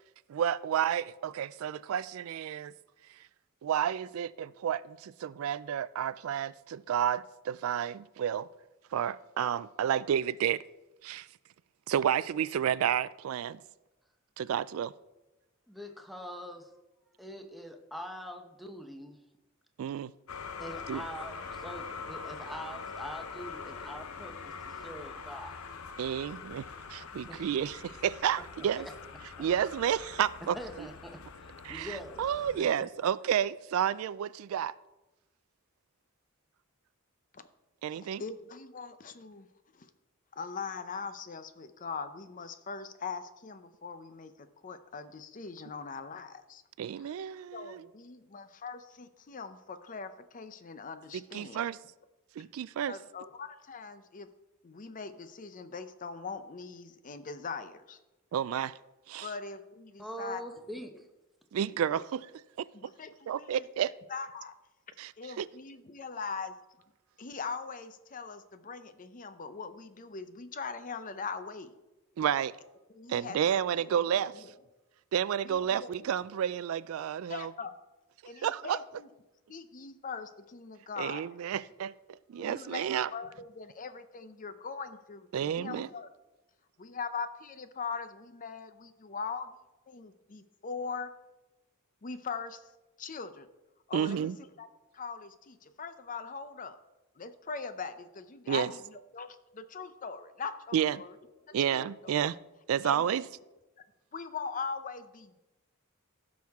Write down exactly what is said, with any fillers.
What? Why? Okay. So the question is, why is it important to surrender our plans to God's divine will for, um, like David did? So why should we surrender our plans to God's will? Because it is our duty mm. and our service. It's our, our duty and our purpose to serve God. Mm. We create. Yes. Yes, ma'am. Yes. Oh, yes. Okay. Sonia, what you got? Anything? If we want to align ourselves with God, we must first ask Him before we make a, court, a decision on our lives. Amen. So we must first seek Him for clarification and understanding. Seek ye first. Seek ye first. A, a lot of times, if we make decisions based on want, needs, and desires. Oh, my. But if we decide oh, speak. Speak, girl. Go ahead. If we realize He always tells us to bring it to Him, but what we do is we try to handle it our way. Right. He and then when it go left, then when it go left, we come praying like, God help. And He said, seek ye first the kingdom of God. Amen. Yes, ma'am. And everything you're going through. Amen. We have our pity parties, we mad, we do all these things before we first children. Or mm-hmm. Let me see like a college teacher. First of all, hold up. Let's pray about this because you got yes. to know the true story, not your yeah. story. Yeah, story. yeah. There's always. We won't always be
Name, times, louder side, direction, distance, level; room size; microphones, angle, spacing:
voice 1, 0.3-2.7 3.6-8.5 8.9-10.6 11.0-11.3 11.9-13.6 14.4-14.9 19.8-20.1 20.9-21.0 26.0-28.9 29.4-30.9 31.6-34.7 37.8-38.2 46.8-47.9 51.1-51.8 52.4-53.0 58.3-58.7 59.1-59.3 61.5-62.3 62.6-62.7 63.3-63.9 65.0-65.5 72.2-72.5 73.1-74.3 75.1-77.5 78.4-78.8 81.0-83.1 85.3-85.9 93.9-94.4 98.5-98.7 100.7-101.0 101.5-102.4 102.7-103.2, right 9 dB, 80° right, 0.3 m, -31 dB
voice 2, 15.7-16.7 17.2-19.2 20.6-25.6 27.3-27.5 28.4-28.7 29.4-29.5 30.5-32.3 32.5-32.7 60.0-61.0, equal, ahead, 0.9 m, -44 dB
sound 1, 20.3-32.6, left 5 dB, 85° left, 0.7 m, -44 dB
voice 3, 38.0-39.5 39.7-39.9 40.3-46.6 47.5-51.7 52.9-54.3 54.6-58.0 59.2-60.4 62.7-63.6 64.1-64.5 65.2-66.5 67.2-71.7 72.9-73.4 74.1-74.5 75.4-75.9 77.3-77.7 78.2-79.1 79.5-81.2 82.4-86.1 86.8-89.5 89.9-91.1 92.0-92.6 93.0-93.5 93.9-94.3 94.6-94.7 94.9-96.8 97.2-101.1 101.4-101.9 102.8-103.3 104.1-105.3, left 5 dB, 40° left, 0.6 m, -41 dB
16.0 x 6.3 x 3.5 m
head